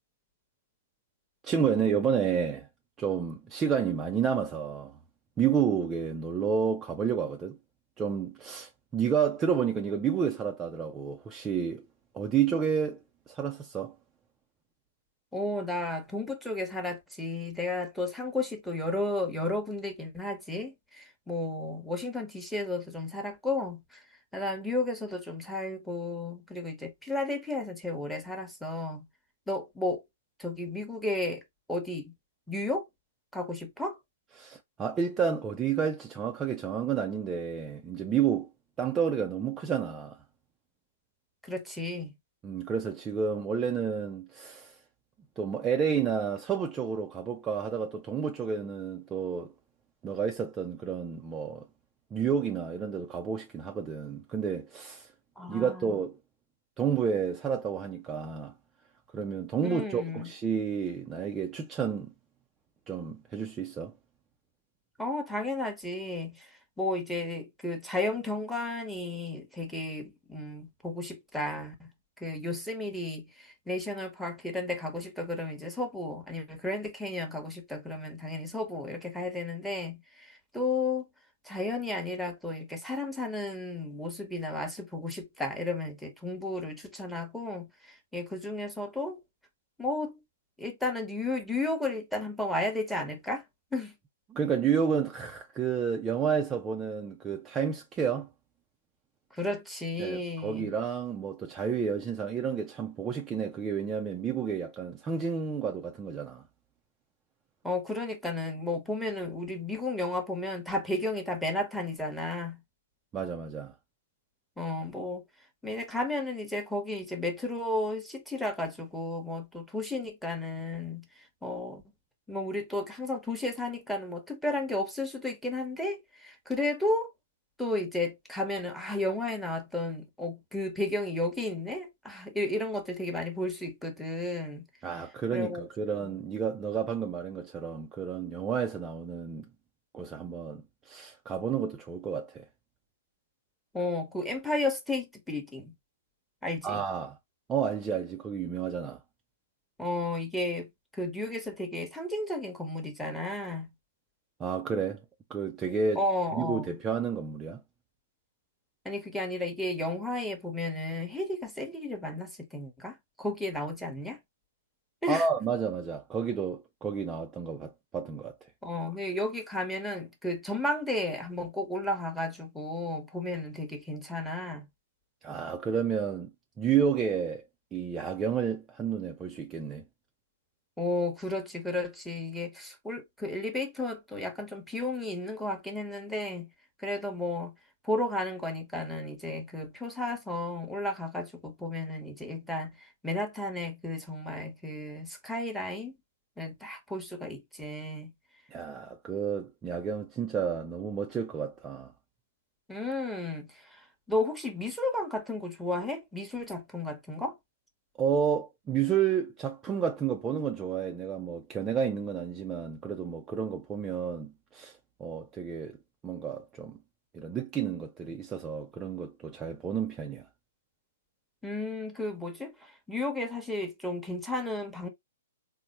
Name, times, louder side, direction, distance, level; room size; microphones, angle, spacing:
voice 1, 1.4-2.7 3.0-5.0 5.4-7.6 8.0-11.8 12.1-13.0 13.3-13.9 34.4-38.5 38.8-40.2 42.4-44.7 45.4-49.5 50.0-51.7 52.1-55.1 55.5-56.2 56.8-58.5 59.1-62.1 62.9-63.9 94.3-98.3 100.0-106.4 113.1-113.7 134.8-139.5 139.9-142.4 146.6-147.2 147.5-149.0 154.4-155.0 155.3-156.0 156.3-157.6 165.1-168.3 175.2-176.3 176.6-177.4 177.7-179.8 198.5-201.9 208.0-215.8 216.0-216.8 217.1-220.2, right 7 dB, 20° right, 0.4 m, -30 dB
voice 2, 15.3-24.0 24.3-29.1 29.5-30.0 30.4-31.4 31.7-32.1 32.5-32.9 33.3-34.0 41.4-42.1 55.4-56.0 59.6-60.3 65.0-66.5 66.8-71.9 72.2-81.1 81.4-89.2 89.8-90.2 90.6-93.4 93.7-93.9 99.3-100.7 107.6-112.6 114.6-115.2 115.6-121.0 121.4-121.8 122.3-127.1 127.6-134.6 135.3-135.6 136.0-136.1 143.7-145.7 146.4-146.8 149.8-153.7 156.0-156.8 158.8-164.2 165.0-165.3 168.6-174.7 180.8-186.5 186.8-187.5 187.8-195.9 196.4-198.1 202.7-207.4 221.4-224.9, left 2 dB, ahead, 0.9 m, -33 dB
4.0 x 2.0 x 2.8 m
figure-of-eight pair, 120°, 0 cm